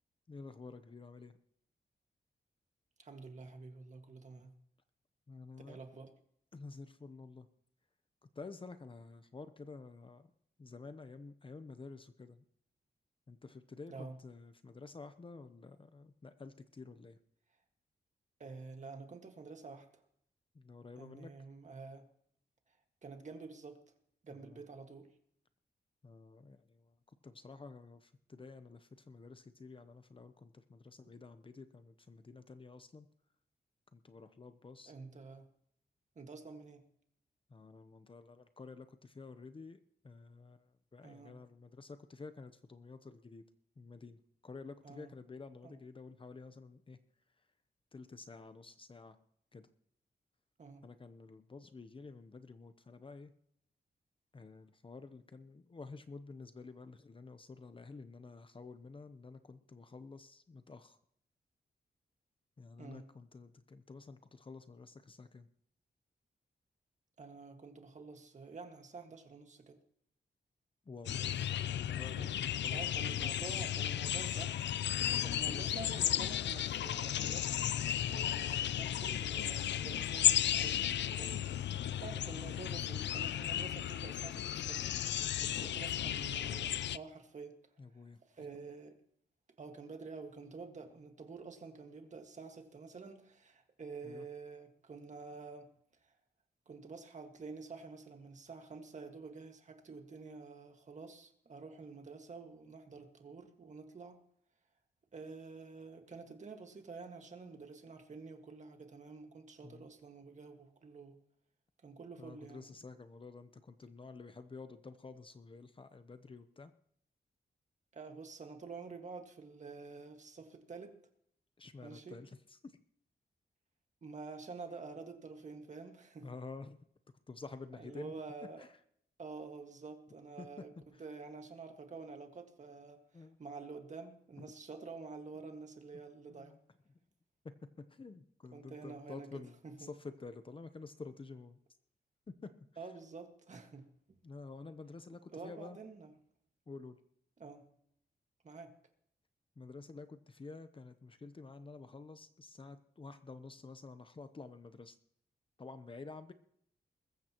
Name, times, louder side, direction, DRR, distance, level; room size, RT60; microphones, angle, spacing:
voice 1, 0.3-1.3 5.3-5.8 6.5-7.5 8.4-10.3 10.6-12.4 13.3-17.2 20.5-21.3 24.3-24.6 26.0-26.9 27.2-33.1 33.9-34.9 37.5-39.8 40.0-43.4 43.8-47.0 47.9-49.2 49.5-49.7 50.8-53.3 54.3-61.0 62.6-65.5 70.9-73.7 75.0-75.7 78.0-78.3 85.3-85.7 87.8-88.2 94.0-94.3 109.6-109.9 112.2-116.7 121.6-122.3 122.6-122.8 126.2-126.8 127.3-128.1 128.6-128.7 130.4-130.5 133.1-133.4 134.4-134.5 136.3-136.6 137.4-141.6 142.3-142.5 144.2-145.8 146.7-147.0 149.6-155.0 155.6-156.3, left 4 dB, 30° left, 10 dB, 0.8 m, -50 dB
voice 2, 3.0-4.5 5.7-6.1 13.9-14.2 18.4-20.0 21.0-22.1 23.0-23.8 24.2-25.1 34.9-35.5 36.2-36.8 41.0-41.4 44.8-45.1 45.6-45.7 50.6-50.9 62.8-63.1 67.2-69.8 72.1-72.4 72.7-74.5 75.2-77.5 78.1-81.6 82.0-84.9 85.6-87.5 88.3-89.0 89.6-95.7 96.7-104.2 105.1-111.2 111.8-112.7 117.9-121.0 121.8-122.2 124.0-126.3 127.7-128.7 129.2-136.6 138.5-139.9 142.8-143.9 145.3-146.1 147.4-147.6 148.4-148.7, right 4 dB, 40° right, 5 dB, 1.8 m, -49 dB
sound 1, 71.1-87.0, left 11 dB, 85° left, 0.4 m, -34 dB
21.5 x 14.5 x 3.0 m, 0.68 s
wide cardioid pair, 145°, 18 cm